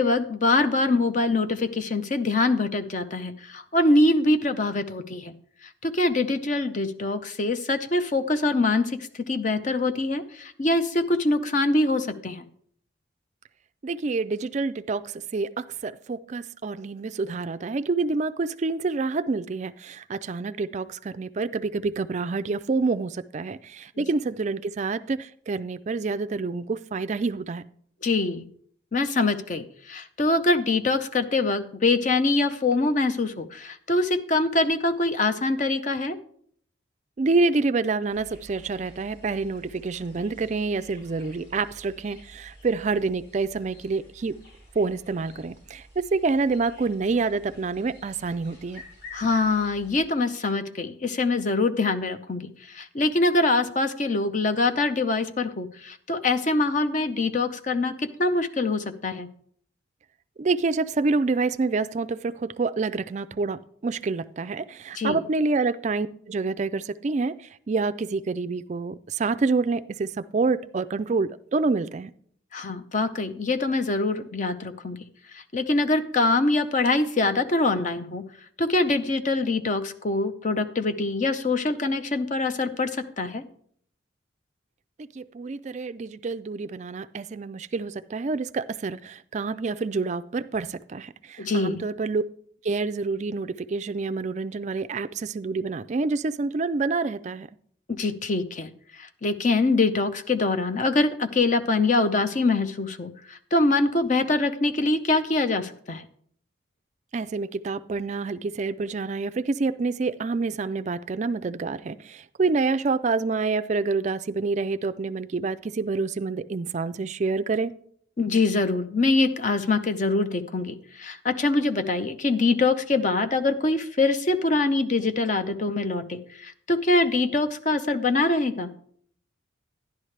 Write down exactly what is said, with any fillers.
वक्त बार बार mobile notification से ध्यान भटक जाता है और नींद भी प्रभावित होती है। तो क्या डिजिटल डिटॉक्स से सच में फोकस और मानसिक स्थिति बेहतर होती है या इससे कुछ नुकसान भी हो सकते हैं? देखिए, डिजिटल डिटॉक्स से अक्सर फोकस और नींद में सुधार आता है क्योंकि दिमाग को स्क्रीन से राहत मिलती है। अचानक डिटॉक्स करने पर कभी कभी घबराहट या फोमो हो सकता है, लेकिन जी। संतुलन के साथ करने पर ज़्यादातर लोगों को फ़ायदा ही होता है। जी, मैं समझ गई। तो अगर डिटॉक्स करते वक्त बेचैनी या फोमो महसूस हो, तो उसे कम करने का कोई आसान तरीका है? धीरे धीरे बदलाव लाना सबसे अच्छा रहता है। पहले नोटिफिकेशन बंद करें या सिर्फ ज़रूरी ऐप्स रखें। फिर हर दिन एक तय समय के लिए ही फ़ोन इस्तेमाल करें। इससे कहना दिमाग को नई आदत अपनाने में आसानी होती है। हाँ, ये तो मैं समझ गई। इसे मैं ज़रूर ध्यान में रखूँगी। लेकिन अगर आसपास के लोग लगातार डिवाइस पर हो, तो ऐसे माहौल में डिटॉक्स करना कितना मुश्किल हो सकता है? देखिए, जब सभी लोग डिवाइस में व्यस्त हों तो फिर खुद को अलग रखना थोड़ा मुश्किल लगता है। जी। आप अपने लिए अलग टाइम, जगह तय कर सकती हैं या किसी करीबी को साथ जोड़ लें। इससे सपोर्ट और कंट्रोल दोनों मिलते हैं। हाँ, वाक़ई ये तो मैं ज़रूर याद रखूँगी। लेकिन अगर काम या पढ़ाई ज़्यादातर ऑनलाइन हो, तो क्या डिजिटल डिटॉक्स को प्रोडक्टिविटी या सोशल कनेक्शन पर असर पड़ सकता है? देखिए, पूरी तरह डिजिटल दूरी बनाना ऐसे में मुश्किल हो सकता है और इसका असर काम या फिर जुड़ाव पर पड़ सकता है। जी। आमतौर पर लोग गैर ज़रूरी नोटिफिकेशन या मनोरंजन वाले ऐप्स से दूरी बनाते हैं, जिससे संतुलन बना रहता है। जी, ठीक है। लेकिन डिटॉक्स के दौरान अगर अकेलापन या उदासी महसूस हो, तो मन को बेहतर रखने के लिए क्या किया जा सकता है? ऐसे में किताब पढ़ना, हल्की सैर पर जाना या फिर किसी अपने से आमने सामने बात करना मददगार है। कोई नया शौक आजमाएं या फिर अगर उदासी बनी रहे तो अपने मन की बात किसी भरोसेमंद इंसान से शेयर करें। जी, ज़रूर। मैं ये आज़मा के ज़रूर देखूँगी। अच्छा, मुझे बताइए कि डिटॉक्स के बाद अगर कोई फिर से पुरानी डिजिटल आदतों में लौटे, तो क्या डिटॉक्स का असर बना रहेगा?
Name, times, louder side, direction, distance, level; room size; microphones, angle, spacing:
voice 1, 0.0-5.3 5.8-12.5 24.0-24.1 28.0-28.5 28.9-36.2 49.1-57.9 58.2-59.3 64.9-65.2 72.5-75.0 75.3-78.2 78.6-83.4 91.4-91.8 97.9-106.0 118.2-128.7, left 2 dB, 40° left, 0.6 m, -24 dB
voice 2, 13.8-27.6 37.2-44.4 44.8-48.8 60.4-67.4 67.7-72.1 85.0-92.2 92.6-97.5 107.1-117.7, right 4 dB, 35° right, 0.3 m, -27 dB
sound 1, 38.1-50.0, left 1 dB, 60° left, 5.1 m, -49 dB
11.5 x 10.5 x 3.2 m
head